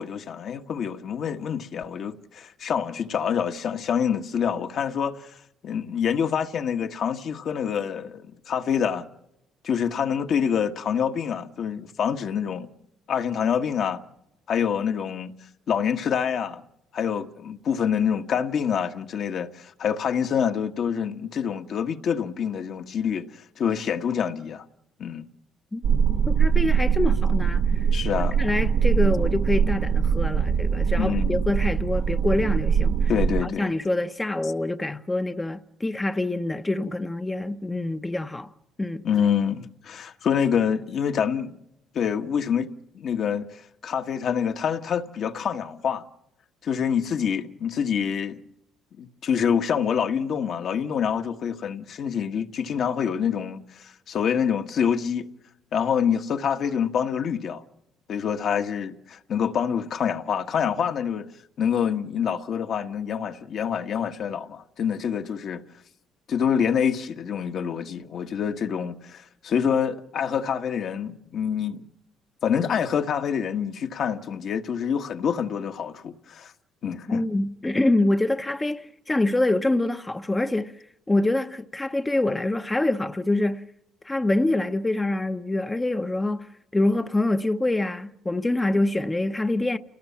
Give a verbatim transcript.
我就想，哎，会不会有什么问问题啊？我就上网去找一找相相应的资料。我看说，嗯，研究发现那个长期喝那个咖啡的啊，就是它能够对这个糖尿病啊，就是防止那种二型糖尿病啊，还有那种老年痴呆呀、还有部分的那种肝病啊什么之类的，还有帕金森啊，都都是这种得病这种病的这种几率就会显著降低啊。嗯，喝咖啡还这么好呢？是啊，看来这个我就可以大胆的喝了，这个只要别嗯，喝太多，别过量就行。对对然后像对。你说的，下午我就改喝那个低咖啡因的，这种可能也嗯比较好。嗯。嗯，说那个，因为咱们对为什么那个咖啡它那个它它比较抗氧化，就是你自己你自己就是像我老运动嘛，老运动，然后就会很身体就就经常会有那种所谓的那种自由基，然后你喝咖啡就能帮这个滤掉，所以说它还是能够帮助抗氧化。抗氧化呢，就是能够你老喝的话，你能延缓延缓延缓衰老嘛。真的，这个就是这都是连在一起的这种一个逻辑。我觉得这种，所以说爱喝咖啡的人，你反正爱喝咖啡的人，你去看总结，就是有很多很多的好处。嗯，嗯，我觉得咖啡像你说的有这么多的好处，而且我觉得咖咖啡对于我来说还有一个好处就是它闻起来就非常让人愉悦，而且有时候比如和朋友聚会呀，我们经常就选这个咖啡店。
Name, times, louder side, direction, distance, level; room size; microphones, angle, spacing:
voice 1, 0.0-5.4 5.6-9.1 9.6-12.7 13.1-14.0 14.5-15.3 15.7-16.6 16.9-24.7 25.0-25.2 27.9-28.4 31.0-31.4 33.1-33.7 39.0-41.5 41.9-42.7 42.9-46.0 46.6-48.4 49.0-55.3 55.7-57.6 58.1-61.3 61.6-65.6 66.3-71.9 72.4-76.5 76.8-77.2, left 7 dB, 55° left, 1.4 m, -26 dB
sound 1, 25.8-33.4, right 7 dB, 55° right, 0.9 m, -22 dB
voice 2, 26.1-27.9 28.2-33.1 33.6-38.5 38.8-39.0 77.1-80.7 81.1-83.7 84.0-89.8, left 2 dB, 15° left, 0.9 m, -25 dB
29.5 x 18.5 x 7.3 m
cardioid pair, 110°, 0 cm